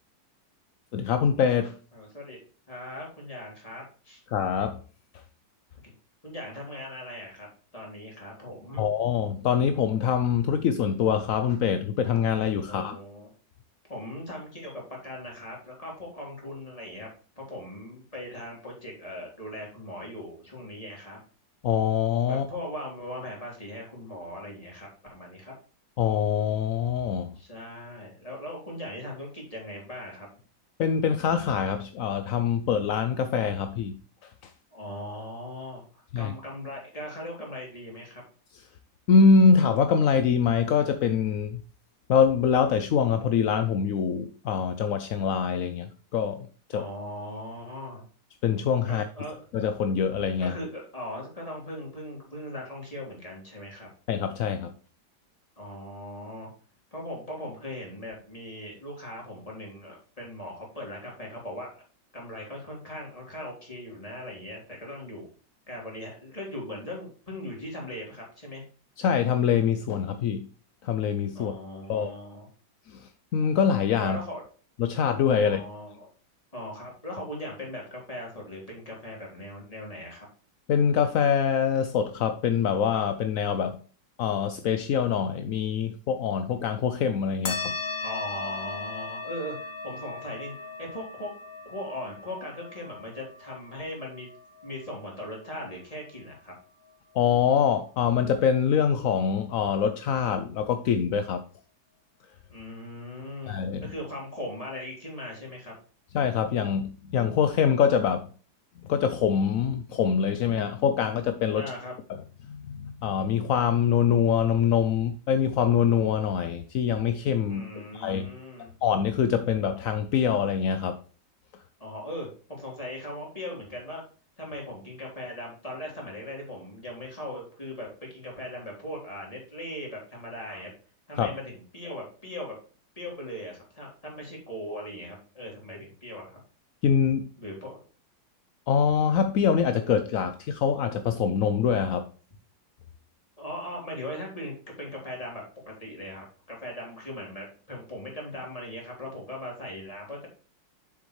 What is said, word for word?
สวัสดีครับคุณเป็ดเออสวัสดีครับคุณหยางครับครับคุณหยางทำงานอะไรอะครับตอนนี้ครับผมอ๋อตอนนี้ผมทำธุรกิจส่วนตัวครับคุณเป็ดคุณเป็ดทำงานอะไรอยู่คอ๋รับอผมทำเกี่ยวกับประกันนะครับแล้วก็พวกกองทุนอะไรอย่างเงี้ยครับเพราะผมไปทางโปรเจกต์เอ่อดูแลคุณหมออยู่ช่วงนี้ไงครับอ๋อแบบพวกว่างวางแผนภาษีให้คุณหมออะไรอย่างเงี้ยครับประมาณนี้ครับอ๋อใช่แล้วแล้วคุณหยางที่ทำธุรกิจยังไงบ้างครับเป็นเป็นค้าขายครับเอ่อทำเปิดร้านกาแฟครับพี่อ๋อใช่กำกำไรก็เขาเรียกว่ากำไรดีไหมครับอืมถามว่ากำไรดีไหมก็จะเป็นแล้วแล้วแต่ช่วงครับพอดีร้านผมอยู่เอ่อจังหวัดเชียงรายอะไรเงี้ยก็จะอ๋อเป็นช่วงไฮแล้วแล้วก็จะคนเยอะอะไรเงี้ยก็คืออ๋อก็ต้องพึ่งพึ่งพึ่งนักท่องเที่ยวเหมือนกันใช่ไหมครับ ใช่ครับใช่ครับอ๋อเพราะผมเพราะผมเคยเห็นแบบมีลูกค้าผมคนหนึ่งเอ่อเป็นหมอเขาเปิดร้านกาแฟเขาบอกว่ากำไรก็ค่อนข้างค่อนข้างโอเคอยู่นะอะไรอย่างเงี้ยแต่ก็ต้องอยู่การบริหารก็อยู่เหมือนเรื่องเพิ่งอยู่ที่ทำเลปะครับใช่ไหมใช่ทำเลมีส่วนครับพี่ทำเลมีอ๋ส่วนก็ออืมก็หลายอย่างแล้วแล้วขอรสชาติด้วยอ๋ออะไร อ๋อครับแล้วของคุณอย่างเป็นแบบกาแฟสดหรือเป็นกาแฟแบบแนวแนวไหนอะครับเป็นกาแฟสดครับเป็นแบบว่าเป็นแนวแบบเอ่อสเปเชียลหน่อยมีพวกอ่อนพวกกลางพวกเข้มอะไรเงี้ยครับอ๋อเออเออผมสงสัยนิดไอ้พวกพวกคั่วอ่อนคั่วกลางเข้มๆอะมันจะทำให้มันมีมีส่งผลต่อรสชาติหรือแค่กลิ่นอะครับ อ๋ออ่ามันจะเป็นเรื่องของเอ่อรสชาติแล้วก็กลิ่นด้วยครับอืมใช่ก็คือความขมอะไรขึ้นมาใช่ไหมครับใช่ครับอย่างอย่างพวกเข้มก็จะแบบก็จะขมขมเลยใช่ไหมฮะพวกกลางก็จะเป็นรสอ่าครับชาติแบบเอ่อมีความนัวนัวนมนมไอ้ยมีความนัวนัวหน่อยที่ยังไม่เข้มอืเกินไปมอ่อนนี่คือจะเป็นแบบทางเปรี้ยวอะไรเงี้ยครับ อ๋อเออผมสงสัยคำว่าเปรี้ยวเหมือนกันว่าทำไมผมกินกาแฟดำตอนแรกสมัยแรกๆที่ผมยังไม่เข้าคือแบบไปกินกาแฟดำแบบพวกอ่าเนสเล่แบบธรรมดาอย่างเงี้ยทำไมมันถึงเปรี้ยวแบบเปรี้ยวแบบเปรี้ยวไปเลยอะครับถ้าถ้าไม่ใช่โกอะไรอย่างเงี้ยครับเออทำไมถึงเปรี้ยวอะครับกินหรือเพราะอ๋อถ้าเปรี้ยวนี่อาจจะเกิดจากที่เขาอาจจะผสมนมด้วยอะครับอ๋ออ๋อหมายถึงว่าถ้าเป็นเป็นกาแฟดำแบบปกติเลยครับกาแฟดำคือเหมือนแบบผงผงไม่ดำๆอะไรอย่างเงี้ยครับแล้วผมก็มาใส่น้ำเพราะ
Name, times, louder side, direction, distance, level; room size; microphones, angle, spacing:
voice 1, 0.9-1.7 4.3-4.8 8.8-13.0 21.6-22.5 26.0-27.4 30.8-33.9 34.4-34.5 36.1-36.3 39.1-41.6 42.1-46.8 48.4-49.0 49.5-50.5 54.1-54.7 69.0-70.5 70.8-71.5 71.9-72.1 72.9-74.2 74.8-75.6 80.7-83.8 84.2-87.8 97.1-101.4 103.5-103.8 106.1-108.3 108.9-111.6 112.4-117.6 117.9-118.3 118.8-121.0 131.2-131.3 136.8-137.3 138.7-142.0, left 7 dB, 65° left, 0.8 m, -24 dB
voice 2, 1.9-2.4 2.7-4.2 5.8-5.9 6.2-7.5 7.7-8.8 12.6-13.3 13.9-17.1 17.4-21.2 22.3-25.5 27.4-30.3 34.7-38.2 46.7-48.0 48.9-49.4 50.4-53.9 55.6-56.5 56.9-61.8 62.1-65.3 65.7-68.6 71.3-72.5 74.0-74.4 75.4-76.1 76.5-80.3 88.0-91.3 91.7-94.3 94.6-96.5 102.5-103.5 103.8-105.7 111.5-111.9 117.5-118.7 121.8-124.0 124.4-130.7 131.1-132.6 133.0-136.4 137.4-137.8 143.4-150.3, left 1 dB, 20° left, 3.6 m, -39 dB
sound 1, 87.5-96.4, left 3 dB, 40° left, 1.2 m, -38 dB
7.9 x 7.0 x 3.2 m
omnidirectional pair, 2.0 m